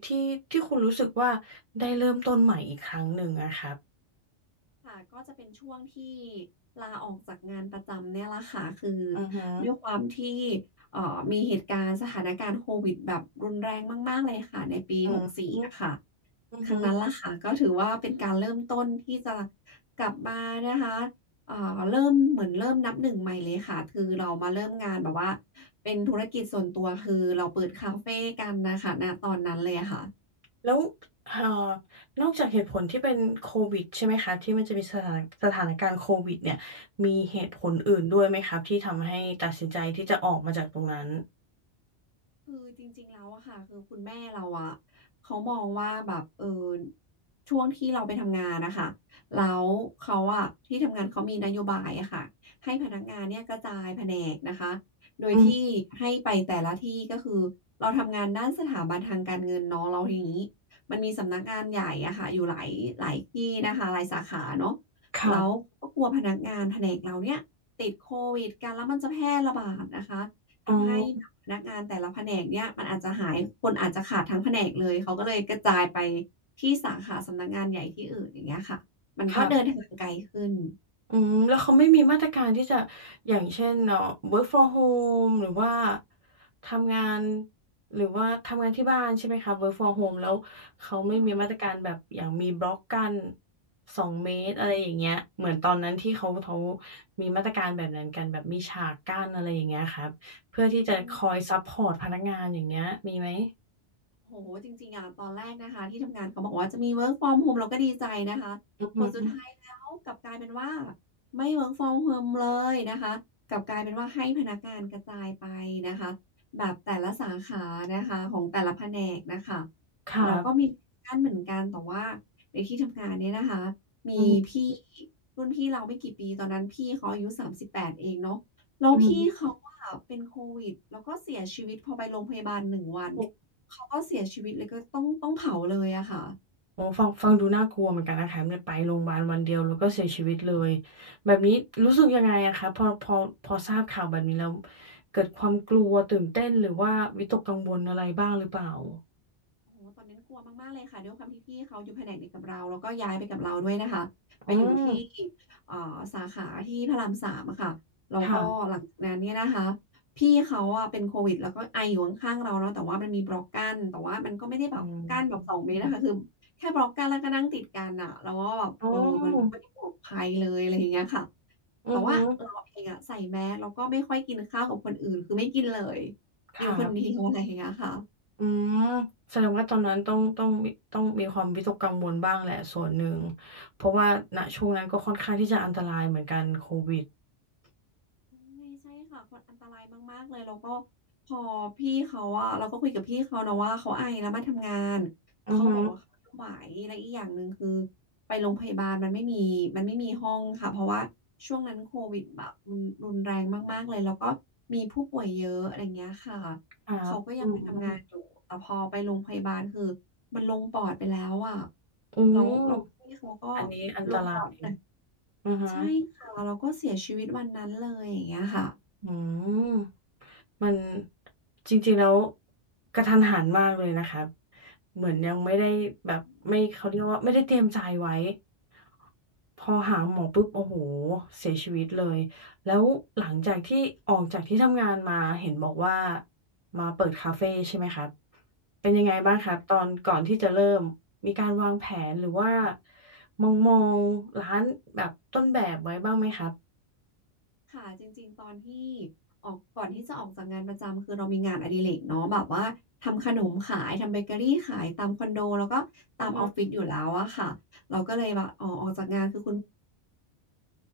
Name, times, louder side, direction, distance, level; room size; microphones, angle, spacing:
voice 1, 0.0-3.7 9.1-9.7 15.0-15.3 15.5-15.7 16.5-16.9 30.6-30.9 31.3-41.2 55.3-55.5 65.1-65.4 70.7-71.0 79.3-79.5 81.1-86.0 86.6-87.4 87.9-93.3 93.9-103.5 108.9-109.3 120.1-120.4 124.2-124.3 128.9-129.3 133.2-133.3 136.8-149.0 154.5-155.0 158.2-158.5 164.7-165.9 168.8-169.5 171.8-172.4 176.5-176.9 178.4-187.0 195.5-195.9 206.9-208.0 212.2-212.8 213.5-214.7 215.4-215.9 219.0-219.9 220.3-221.1 221.7-222.3 222.9-224.3 224.6-228.3 229.6-236.2 236.7-238.1 238.8-240.9 241.2-242.7 243.0-246.5 256.2-256.5, right 1 dB, 40° right, 0.6 m, -26 dB
voice 2, 4.8-6.4 6.8-10.6 10.9-15.9 16.6-21.1 21.5-30.1 42.5-44.7 45.2-46.9 47.5-48.9 49.3-54.8 55.2-57.5 57.8-60.5 60.9-64.7 65.2-65.6 66.0-67.4 67.8-70.3 70.7-71.1 71.5-76.2 76.6-78.8 79.2-80.7 91.1-91.4 94.5-94.7 100.9-101.2 104.3-108.6 109.0-110.9 111.3-113.2 113.5-116.1 116.5-119.6 120.2-120.7 121.0-122.2 122.5-123.7 124.0-125.0 125.4-128.4 128.8-129.5 129.8-133.2 133.9-136.3 149.7-154.1 154.5-155.3 155.7-157.7 158.1-159.7 160.2-166.2 166.6-169.4 169.8-171.3 171.9-176.1 176.6-178.0 188.3-189.2 189.6-190.8 191.3-195.1 195.6-196.0 196.4-197.9 198.3-201.1 201.4-204.3 204.7-206.6 207.0-208.2 208.5-209.9 210.3-211.7 212.3-212.8 213.0-213.7 214.0-214.7 215.7-218.7 247.7-249.1 249.4-252.7 253.0-255.8 256.2-257.5 257.9-259.6, left 1 dB, 40° left, 0.7 m, -30 dB
2.3 x 2.1 x 2.5 m
omnidirectional pair, 1.1 m